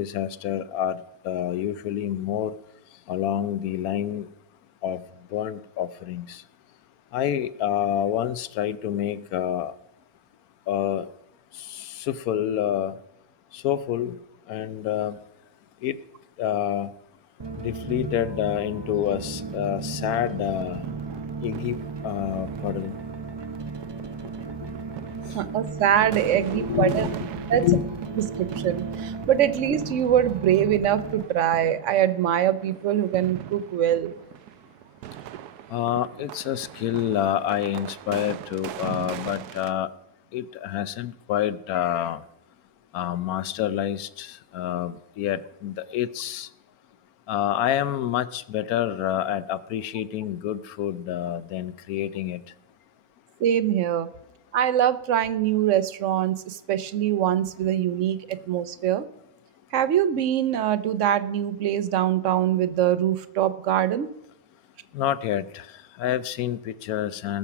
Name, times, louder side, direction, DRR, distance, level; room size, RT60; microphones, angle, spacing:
voice 1, 0.0-2.5 3.1-4.3 4.8-5.0 5.3-6.4 7.1-9.7 10.7-11.1 11.5-13.0 13.5-14.2 14.5-15.2 15.8-16.0 16.4-16.9 17.6-20.8 21.4-21.8 22.0-22.9 25.3-25.4 26.3-27.1 27.5-27.8 35.7-39.9 40.3-42.2 42.9-46.5 47.3-52.4 64.9-67.4, left 11 dB, 75° left, 16 dB, 1.1 m, -27 dB
sound 1, 17.4-31.2, right 4 dB, 40° right, 0.3 m, -35 dB
sound 2, 20.1-39.7, right 12 dB, 90° right, 1.2 m, -41 dB
voice 2, 25.3-27.1 27.5-27.7 28.2-34.1 53.4-54.1 54.5-59.1 59.7-64.1, right 10 dB, 60° right, 14 dB, 0.9 m, -23 dB
19.0 x 7.1 x 5.9 m, 0.86 s
omnidirectional pair, 1.6 m